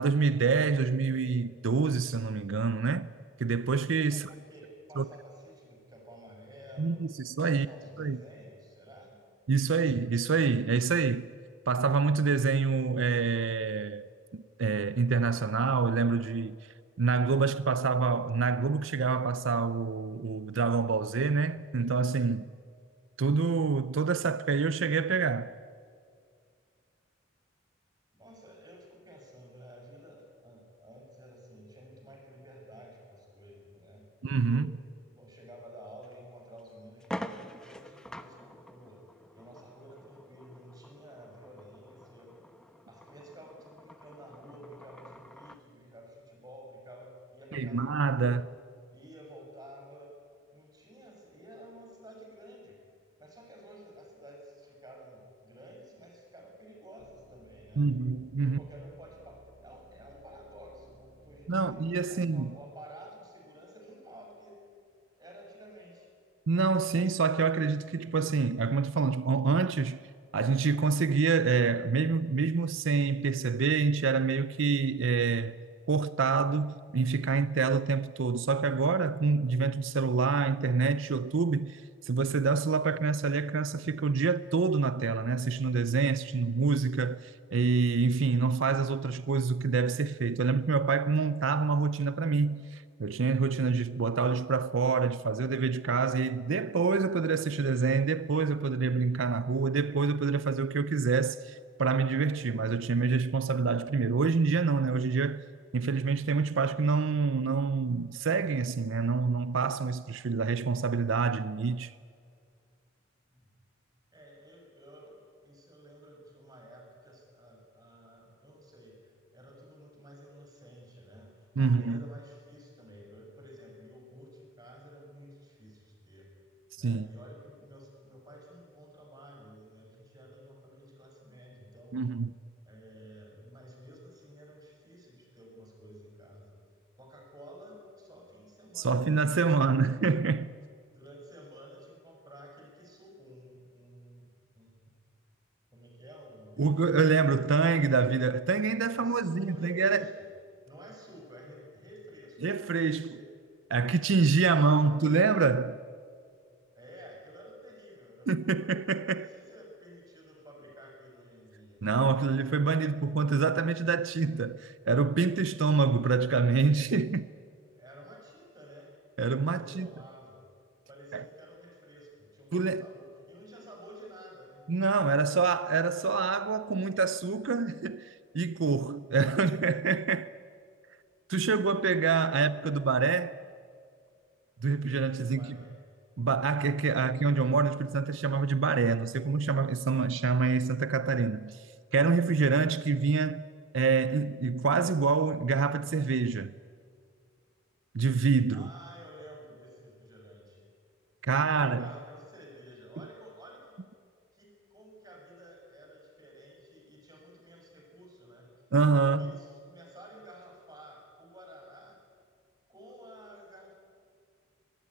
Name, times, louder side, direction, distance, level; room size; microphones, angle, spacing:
voice 1, 0.0-3.1 3.4-4.3 5.0-5.1 6.8-7.7 8.0-8.2 9.5-11.3 11.7-14.1 14.3-16.6 17.0-22.4 23.2-25.5 34.2-34.7 47.5-48.4 57.8-58.6 61.5-62.5 66.5-70.0 70.3-75.6 75.9-105.5 105.7-111.9 121.6-122.0 126.8-127.1 131.9-132.3 138.8-140.5 146.6-150.1 152.4-153.2 153.7-155.8 158.3-159.3 161.8-167.3 169.2-169.9 171.1-171.2 172.5-172.9 174.7-180.3 181.3-183.4 184.6-185.6 186.2-191.7 191.9-193.4 193.7-196.5 197.9-198.7 201.3-201.9 208.7-209.3, right 5 dB, 80° right, 0.6 m, -27 dB
voice 2, 4.1-7.1 7.5-9.2 28.1-34.1 34.5-34.7 35.1-39.0 39.3-42.3 42.8-48.6 48.9-50.1 50.5-52.8 53.2-57.9 58.4-64.6 65.2-66.1 113.3-113.5 114.1-126.3 126.8-132.0 132.7-136.6 137.0-139.9 140.9-144.9 145.7-147.5 149.0-150.3 150.7-152.4 153.1-153.3 153.8-155.3 156.7-162.3 162.7-163.1 167.7-168.9 169.5-170.4 170.9-174.7 182.2-182.4 185.2-185.8 198.5-200.6 201.2-203.8 204.3-208.7 209.0-212.0 212.7-213.8, equal, 20° right, 6.4 m, -51 dB
sound 1, 36.0-36.1 36.6-36.7 37.0-45.7, equal, 5° left, 1.0 m, -46 dB
sound 2, 57.0-62.1, right 2 dB, 60° right, 3.6 m, -58 dB
24.0 x 21.0 x 9.9 m
head